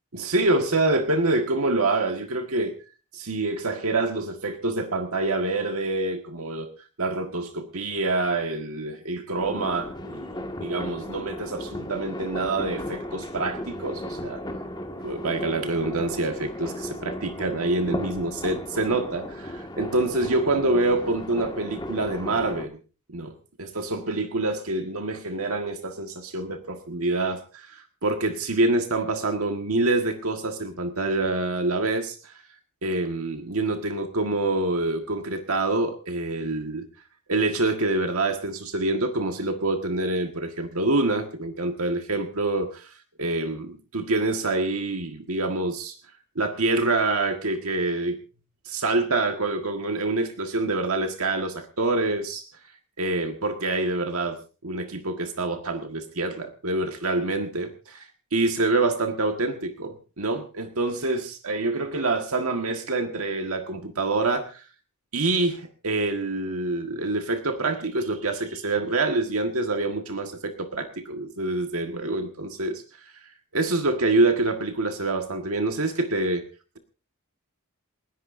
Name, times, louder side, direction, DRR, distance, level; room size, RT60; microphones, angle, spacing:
voice 1, 0.1-2.7 3.1-6.7 7.0-14.4 15.0-22.8 23.1-32.3 32.8-36.9 37.3-45.9 46.3-48.2 48.6-52.4 53.0-64.6 65.1-73.1 73.5-76.4, right 2 dB, 80° right, 5 dB, 1.7 m, -26 dB
sound 1, 9.4-22.7, left 1 dB, 20° left, 1.9 m, -35 dB
29.0 x 11.0 x 2.7 m, 0.34 s
head